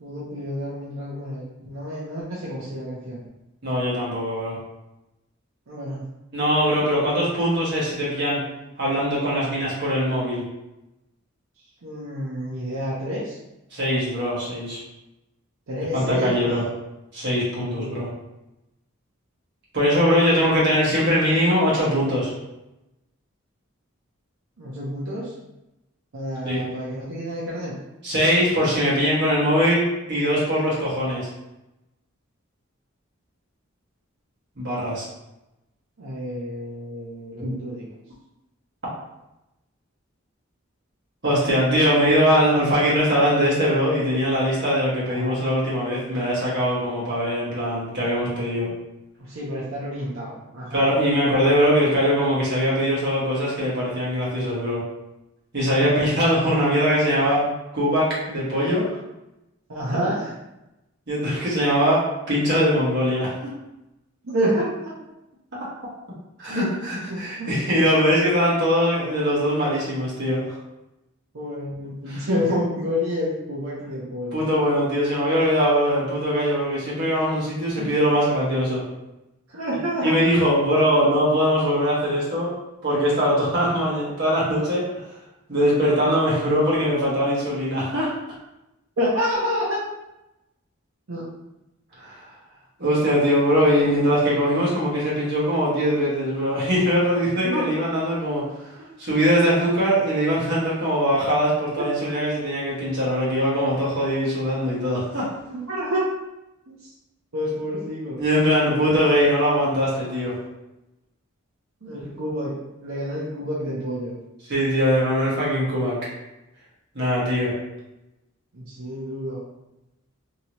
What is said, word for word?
Pudo Julio darme entrar alguna vez. No me, no me sé cómo sería la canción. No, yo tampoco, bro. Bueno, No, bro, pero ¿cuántos puntos es si te pillan hablando con las minas por el móvil? mm, ni idea, ¿tres? Seis, bro, seis. Te ¿Tres? falta ¿Seis? calle, bro. Seis puntos, bro. Por eso, bro, yo tengo que tener siempre mínimo ocho puntos. ¿Ocho puntos? Para, Sí. para que no te quiten el carnet. Seis por si me pillan con el móvil y dos por los cojones. Barras. Eh, lo que tú digas. Hostia, tío, me he ido al, al fucking restaurante este, bro, y tenía la lista de lo que pedimos la última vez. Me la he sacado como para ver en plan que habíamos pedido. Sí, por estar orientado. Ajá. Claro, y me acordé, bro, que el Cario como que se había pedido solo cosas que le parecían graciosas, bro. Y se había pillado una mierda que se llamaba Kubak de pollo. Ajá. Y otra que se llamaba pincho de Mongolia. Y lo peor es que estaban todos de los dos malísimos, tío. Bueno, pincho de Mongolia y Kubak de pollo. Puto bueno, tío, se me había olvidado, bro, el puto Cario, porque siempre que vamos a un sitio se pide lo más gracioso. Y me dijo, bro, no podemos volver a hacer esto porque he estado toda la, mañana, toda la noche despertándome, bro, porque me faltaba insulina. Hostia, tío, bro, y mientras que comimos como que se pinchó como diez veces, bro. Y luego dice que le iban dando como subidas de azúcar y le iban dando como bajadas por toda la insulina que se tenía que pinchar, porque iba como todo jodido y sudando y todo. Pues pobrecito. Y en plan, puto gay, no lo aguantaste, tío. El Kubak, le gané el Kubak de pollo. Sí, tío, le gané el fucking Kubak. Nada, tío. Sí, duro.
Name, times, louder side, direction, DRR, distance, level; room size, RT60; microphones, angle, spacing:
voice 1, 0.0-3.2 5.7-6.0 11.8-13.4 15.7-16.5 17.5-18.1 24.6-25.3 26.1-27.7 36.0-37.8 45.1-45.4 48.6-48.7 49.3-50.8 55.8-56.0 56.2-56.6 59.7-60.3 64.2-64.9 67.0-67.5 71.3-74.5 77.8-77.9 79.5-80.1 89.0-89.8 91.1-91.3 97.4-97.7 101.8-101.9 105.5-106.1 106.7-106.8 107.3-108.2 111.8-112.5 112.8-114.1 118.5-119.4, equal, 80° right, -7 dB, 0.7 m, -29 dB
voice 2, 3.6-4.6 6.3-8.4 8.8-10.4 13.7-14.8 15.9-16.6 17.1-18.1 19.7-22.3 26.4-26.6 28.0-31.3 34.6-35.0 37.4-37.5 41.2-48.7 50.7-54.8 55.5-58.9 61.1-63.5 66.4-70.5 72.1-72.3 74.3-78.8 80.0-82.5 82.8-84.9 85.5-88.1 92.0-92.2 92.8-98.5 99.0-105.3 108.2-110.4 114.5-116.0 116.9-117.5, equal, 55° right, -7 dB, 1.2 m, -21 dB
2.9 x 2.8 x 2.9 m, 0.94 s
head